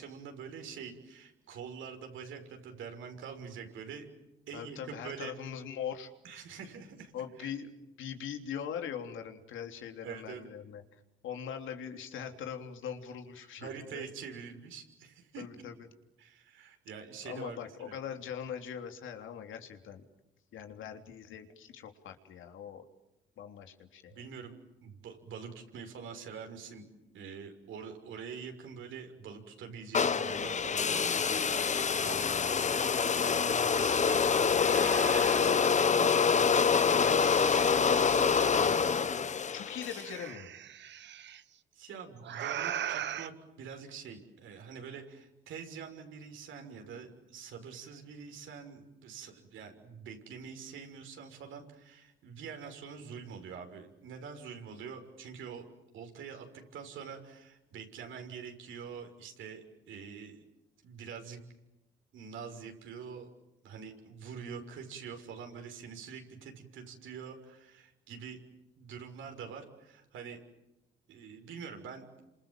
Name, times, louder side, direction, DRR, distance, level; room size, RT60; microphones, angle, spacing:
voice 1, 0.0-4.1 4.5-5.3 6.2-7.1 7.4-7.5 10.0-10.5 13.6-15.4 16.2-18.0 24.1-26.9 27.1-31.7 32.0-32.4 33.4-34.5 38.6-38.9 41.7-55.7 55.9-60.4 60.8-61.4 62.1-63.3 63.6-68.4 68.8-70.4 71.1-72.1, right 6 dB, 80° right, 4 dB, 6.2 m, -45 dB
voice 2, 4.5-6.1 7.1-14.1 15.4-15.9 17.2-20.0 20.5-22.8 23.4-24.2 33.7-34.2 34.5-34.9 35.2-35.8 36.3-36.7 36.9-38.1 38.8-39.1 39.5-40.5, left 8 dB, 80° left, 5 dB, 3.3 m, -42 dB
sound 1, 29.9-40.1, left 6 dB, 35° left, 1.1 m, -26 dB
sound 2, 33.1-33.2 33.5-35.9 36.6-39.0 39.9-41.4 42.2-43.3, right 10 dB, 65° right, 1.3 m, -41 dB
30.0 x 26.5 x 7.5 m, 0.95 s
cardioid pair, 90°, 20 cm